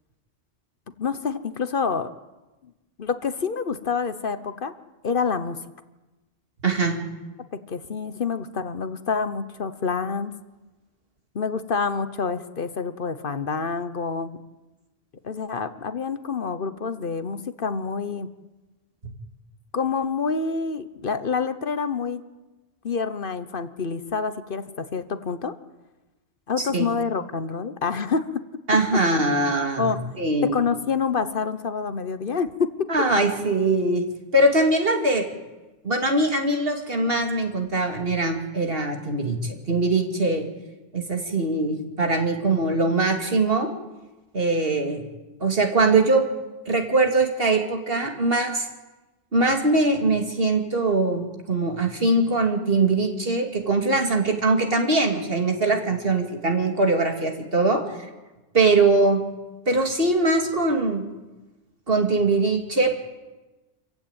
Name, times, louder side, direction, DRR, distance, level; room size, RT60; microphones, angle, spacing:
voice 1, 1.0-2.1 3.0-4.7 5.0-5.6 7.5-10.3 11.3-14.4 15.2-18.3 19.7-22.2 22.8-25.5 26.5-28.4 28.7-28.8 29.8-30.0 30.4-32.9, left 5 dB, 55° left, 12 dB, 1.2 m, -27 dB
voice 2, 6.6-7.0 26.6-26.9 28.7-30.6 32.9-34.1 34.3-35.3 35.8-40.5 40.9-43.7 44.3-45.0 45.4-46.2 46.7-48.7 49.3-57.8 58.5-59.2 59.7-61.1 61.9-62.9, right 2 dB, 60° right, 4 dB, 2.7 m, -22 dB
26.5 x 15.0 x 8.9 m, 1.1 s
omnidirectional pair, 1.1 m